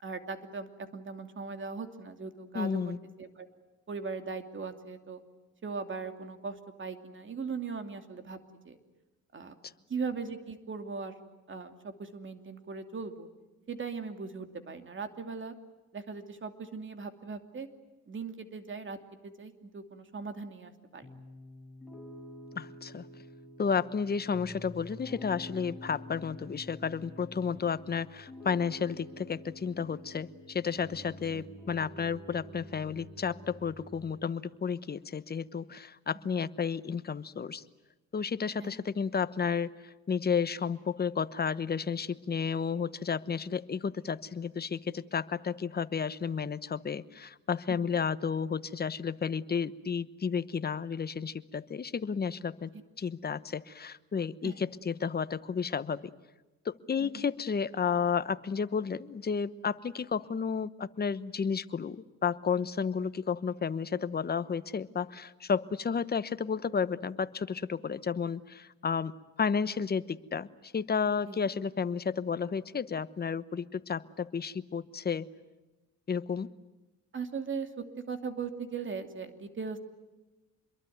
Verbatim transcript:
আর তাকে তো এখন তেমন সময় দেওয়া হচ্ছে না। যেহেতু কাজও হুম। করতেছি এবার পরিবারের দায়িত্বও আছে। তো সেও আবার কোন কষ্ট পায় কিনা এগুলো নিয়েও আমি আসলে ভাবছি যে আ আচ্ছা। কিভাবে যে কি করব আর আ সবকিছু মেইনটেইন করে চলবো সেটাই আমি বুঝে উঠতে পারি না। রাতের বেলা দেখা যায় যে সবকিছু নিয়ে ভাবতে, ভাবতে দিন কেটে যায়, রাত কেটে যায় কিন্তু কোন সমাধানেই আসতে পারি না। আচ্ছা। তো আপনি যে সমস্যাটা বললেন সেটা আসলেই ভাববার মতো বিষয়। কারণ প্রথমত আপনার ফাইন্যান্সিয়াল দিক থেকে একটা চিন্তা হচ্ছে। সেটার সাথে, সাথে মানে আপনার উপরে আপনার ফ্যামিলির চাপটা পুরোটুকু মোটামুটি পড়ে গিয়েছে। যেহেতু আপনি একাই ইনকাম সোর্স। তো সেটার সাথে, হ্যাঁ, সাথে কিন্তু আপনার নিজের সম্পর্কের কথা, রিলেশনশিপ নিয়েও হচ্ছে যে আপনি আসলে এগোতে চাচ্ছেন। কিন্তু সেক্ষেত্রে টাকাটা কিভাবে আসলে ম্যানেজ হবে বা হুম, ফ্যামিলি আদৌ হচ্ছে যে আসলে ভ্যালিডিটি দিবে কিনা রিলেশনশিপটাতে সেগুলো নিয়ে আসলে আপনার জি, চিন্তা আছে। তো এই এই হ্যাঁ, ক্ষেত্রে চিন্তা হওয়াটা খুবই স্বাভাবিক। তো এই হুম, ক্ষেত্রে আ আপনি যে বললেন যে আপনি কি কখনো আপনার জিনিসগুলো বা কনসার্ন গুলো কি কখনো ফ্যামিলির সাথে বলা হয়েছে? বা সবকিছু হয়তো একসাথে বলতে পারবেন না বাট ছোট, ছোট করে যেমন আম ফাইন্যান্সিয়াল যে দিকটা সেটা জি। কি আসলে ফ্যামিলির সাথে বলা হয়েছে যে আপনার উপর একটু চাপটা বেশি পড়ছে এরকম? আসলে সত্যি কথা বলতে গেলে যে ডিটেইলস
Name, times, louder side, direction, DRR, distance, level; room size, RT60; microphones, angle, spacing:
voice 1, 0.0-3.5 3.9-5.2 5.6-8.4 8.6-8.8 9.3-9.5 9.9-11.1 11.5-13.3 13.7-15.5 15.9-17.7 18.1-19.0 19.2-21.1 31.3-31.5 36.1-36.3 38.6-38.8 47.7-47.9 54.4-54.6 57.0-57.3 71.3-71.4 77.1-79.8, right 5 dB, 40° right, 8 dB, 2.7 m, -39 dB
voice 2, 2.5-3.0 22.5-23.1 23.6-37.6 38.1-52.7 53.0-56.0 56.6-69.1 69.4-75.3 76.1-76.5, left 6 dB, 30° left, 14 dB, 1.1 m, -32 dB
Piano, 21.0-34.1, left 1 dB, ahead, 6.8 m, -48 dB
26.5 x 22.5 x 9.4 m, 1.1 s
cardioid pair, 90°, 30 cm